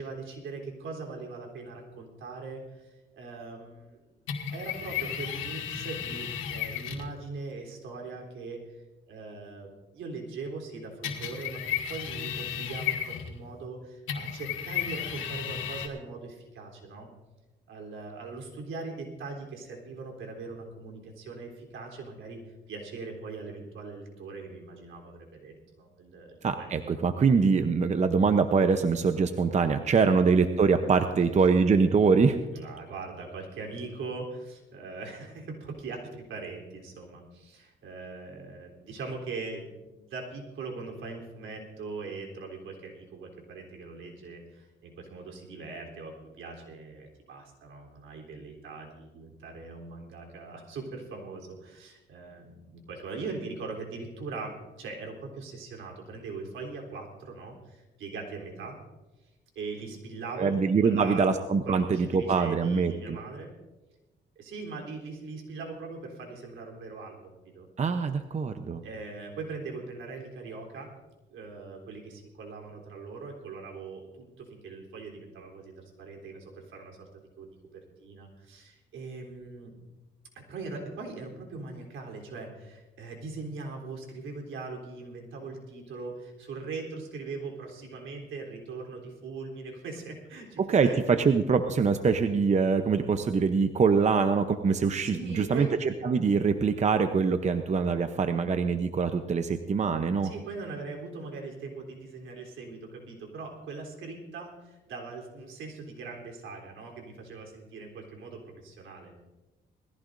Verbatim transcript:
decidere che cosa valeva la pena raccontare, ehm, era proprio quel mix di eh, immagine e storia che eh, io leggevo sì da fruitore, ma che poi mi obbligava in qualche modo a cercare di raccontare qualcosa in modo efficace, no? Al- allo studiare i dettagli che servivano per avere una comunicazione efficace, magari piacere poi all'eventuale lettore che mi immaginavo avrebbe letto, no? il, il Ah, ecco, romanzo. ma quindi mh, la domanda poi adesso mi sorge spontanea. C'erano dei lettori a parte i tuoi genitori? Ah, guarda, qualche amico, ehm, e pochi altri parenti insomma. Ehm, diciamo che da piccolo quando fai un fumetto e trovi qualche amico, qualche parente che lo legge e in qualche modo si diverte o a cui piace, ti basta, no, non hai velleità di diventare un mangaka super famoso, ehm, in qualche modo. Io mi ricordo che addirittura, cioè ero proprio ossessionato, prendevo i fogli A quattro, no, piegati a metà e li spillavo Eh, li con li rubavi dalla quella con la stampante di tuo cucitrice padre, di di mia ammetti. madre. Eh sì, ma li li s li spillavo proprio per farli sembrare un vero albo, capito? Ah, d'accordo. Ehm, poi prendevo i pennarelli Carioca, uhm, quelli che si incollavano tra loro e coloravo tutto finché il foglio diventava quasi trasparente, che ne so, per fare una sorta di co di copertina. Ehm, e poi ero e poi ero proprio maniacale, cioè, ehm, disegnavo, scrivevo i dialoghi, inventavo il titolo, sul retro scrivevo prossimamente il ritorno di Fulmine, come se ci Okay, fosse ti facevi proprio sì, una specie di ehm, come ti posso dire, di collana, no, come se usci sì, giustamente poi cercavi di replicare quello che an tu andavi a fare magari in edicola tutte le settimane, sì, no? poi non avrei avuto magari il tempo di disegnare il seguito, capito, però quella scritta dava il s un senso di grande saga, no, che mi faceva sentire in qualche modo professionale.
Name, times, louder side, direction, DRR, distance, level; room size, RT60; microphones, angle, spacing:
voice 1, 0.0-4.0 4.5-17.1 17.7-22.4 22.7-27.0 30.0-30.1 32.5-58.8 59.2-59.3 59.6-61.3 61.6-63.5 64.4-67.7 68.8-70.9 71.3-79.7 80.3-91.2 94.9-95.8 100.2-109.1, right 4 dB, 75° right, 1 dB, 3.6 m, -41 dB
sound 1, 4.3-7.1 11.0-13.5 14.1-15.9, left 9 dB, 85° left, 2.1 m, -34 dB
voice 2, 26.4-32.4 60.4-63.2 67.8-68.8 90.6-100.3, right 5 dB, 35° right, 8 dB, 0.8 m, -24 dB
20.5 x 15.5 x 2.6 m, 1.1 s
cardioid pair, 90°, 20 cm